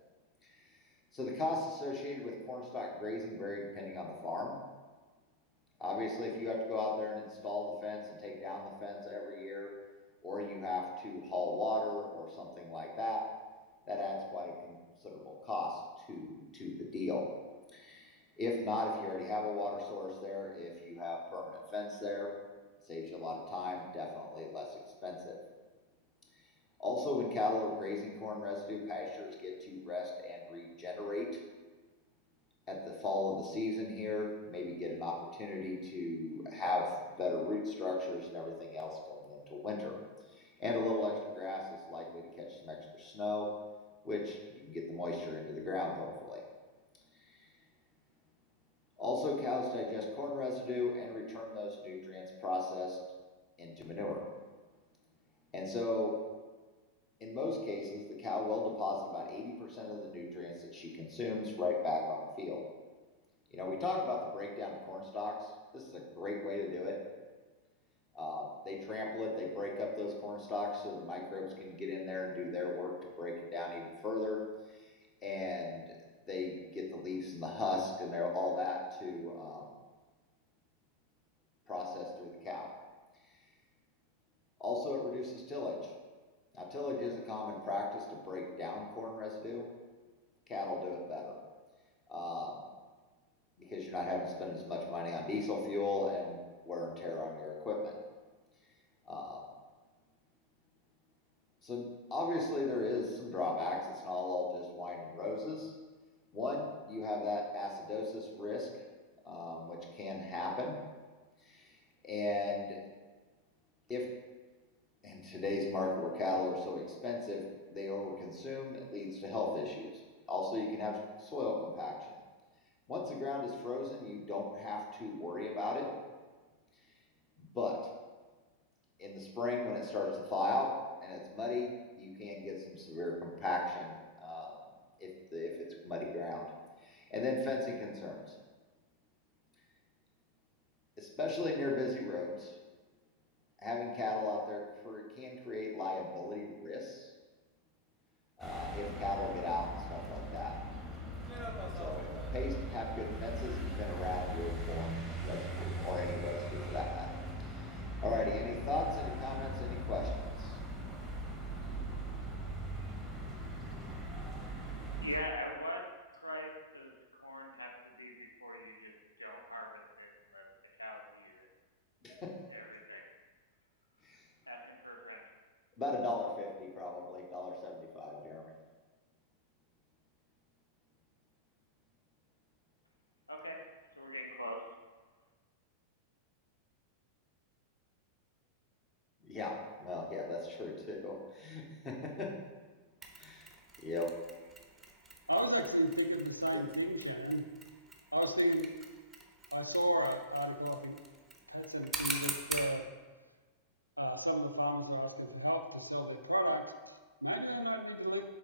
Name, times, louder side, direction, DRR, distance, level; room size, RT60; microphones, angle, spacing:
voice 1, 1.1-4.6 5.8-9.7 10.2-13.2 13.8-17.2 17.7-22.3 22.8-25.4 26.8-31.4 32.7-40.0 40.3-43.5 44.0-46.4 47.2-47.5 49.0-53.0 53.6-54.2 55.5-56.1 57.2-62.6 63.5-66.9 68.1-74.4 74.7-74.9 75.2-75.8 76.3-79.6 81.7-82.7 84.6-85.9 86.5-89.6 90.5-91.3 92.1-92.6 93.6-97.9 99.1-99.4 101.6-105.7 106.3-108.7 109.2-110.8 111.4-111.8 112.0-112.8 113.9-114.0 115.0-117.4 117.7-120.0 120.3-122.2 122.9-125.9 127.4-127.7 129.0-130.7 131.0-131.7 132.0-134.5 135.0-135.5 135.8-136.5 136.8-138.3 141.0-142.5 143.6-147.1 148.4-150.5 151.7-152.1 152.3-157.1 157.4-160.6 172.0-172.5 174.0-174.2 175.8-178.5 189.2-189.5 189.8-192.3 193.2-193.5 193.8-194.1 196.5-196.6, left 2 dB, 25° left, -1 dB, 1.5 m, -37 dB
sound 1, 148.4-165.2, right 1 dB, 5° left, 1.4 m, -40 dB
voice 2, 165.0-165.8 166.1-170.4 170.8-171.5 172.5-173.0 174.5-175.2 183.3-183.6 184.0-184.6, equal, 85° left, 2 dB, 0.8 m, -43 dB
Mechanisms, 193.0-202.8, right 3 dB, 10° right, 0.8 m, -45 dB
voice 3, 195.3-197.4 198.1-198.7 199.5-201.0 201.5-202.8 204.0-208.2, equal, 90° right, 8 dB, 0.4 m, -33 dB
6.5 x 3.9 x 4.9 m, 1.3 s
figure-of-eight pair, 90°, 0 cm